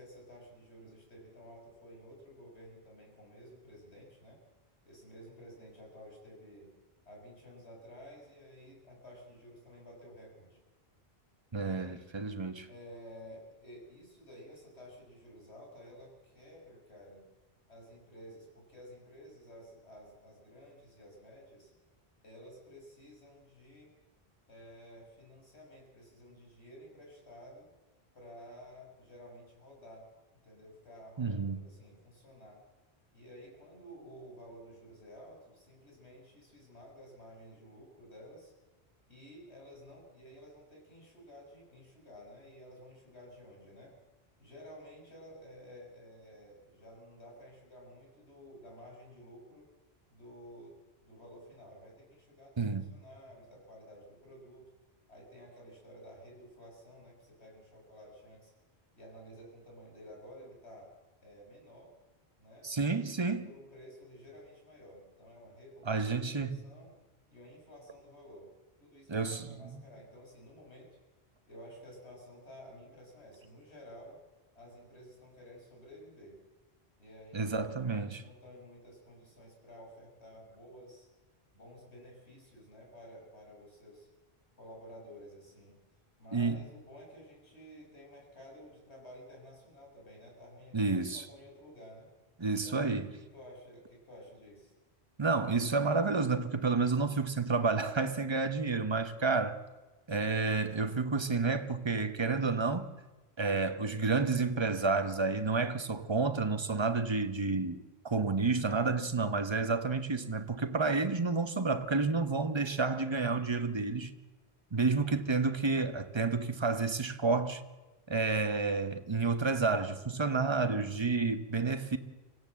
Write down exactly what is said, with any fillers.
Essa taxa de juros esteve tão alta foi em outro governo também com o mesmo presidente, né? Esse mesmo presidente atual esteve há vinte anos atrás e aí a taxa de juros também bateu recorde. É, infelizmente. É, isso daí, essa taxa de juros alta, ela quebra, cara, as empresas, porque as empresas, as, as, as grandes e as médias, elas precisam de é, financiamento, precisam de dinheiro emprestado para geralmente rodar, entendeu? Ficar, uhum. assim, funcionar. E aí, quando o valor dos juros é alto, simplesmente isso esmaga as margens de lucro delas e elas não, e aí elas vão ter que enxugar, de, enxugar, né? E elas vão enxugar de onde, né? Geralmente, ela, é, é, já não dá para enxugar muito do, da margem de lucro do, do valor final. Vai ter que enxugar dos uhum. funcionários, da qualidade do produto. Aí tem aquela história da reduflação, né? Que você pega um chocolate antes e analisa com o tamanho dele agora, ele está é, menor, né? Sim, sim. Por um preço ligeiramente maior. Então é uma A gente. reduflação e uma inflação do valor. Tudo isso Eu, vai s- mascarar. Então, assim, no momento, eu acho que a situação está, a minha impressão é essa. No geral, as empresas estão querendo sobreviver. E aí elas não exatamente. estão em muitas condições para ofertar boas, bons benefícios, né, para, para os seus colaboradores, assim. Mas E o bom é que a gente tem um mercado de trabalho internacional também, né? Tá ruim aqui, mas tá bom isso, em outro lugar, né? isso Então, o que aí. que tu acha, o que que tu acha disso? Não, isso é maravilhoso, né? Porque pelo menos eu não fico sem trabalhar e sem ganhar dinheiro. Mas, cara, é, eu fico assim, né? Porque, querendo ou não, é, os grandes empresários aí, não é que eu sou contra, não sou nada de, de comunista, nada disso não, mas é exatamente isso, né? Porque para eles não vão sobrar, porque eles não vão deixar de ganhar o dinheiro deles, mesmo que tendo que, tendo que fazer esses cortes, é, em outras áreas, de funcionários, de benefícios.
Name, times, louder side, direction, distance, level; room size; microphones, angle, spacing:
voice 1, 0.0-4.4 4.8-6.7 7.1-10.6 11.5-12.0 12.7-17.3 17.7-21.7 22.2-23.9 24.5-27.7 28.1-30.1 30.4-32.6 33.1-38.5 39.1-43.9 44.4-49.7 50.1-54.7 55.1-58.5 58.9-60.9 61.2-61.9 62.4-63.1 63.4-66.9 67.3-68.5 68.8-71.0 71.5-74.2 74.5-76.4 77.0-77.6 77.9-81.1 81.5-84.1 84.6-85.8 86.2-92.1 92.6-92.8 93.1-94.7 114.7-114.9, equal, 90° left, 6.4 m, -53 dB
voice 2, 11.5-12.7 31.2-31.6 52.6-52.8 62.6-63.5 65.9-66.6 69.1-69.8 77.3-78.2 86.3-86.6 90.7-91.2 92.4-93.1 95.2-99.6 100.1-102.9 103.4-114.1 114.7-117.6 118.1-122.0, right 4 dB, 25° right, 1.0 m, -30 dB
25.0 x 16.5 x 7.6 m
omnidirectional pair, 1.1 m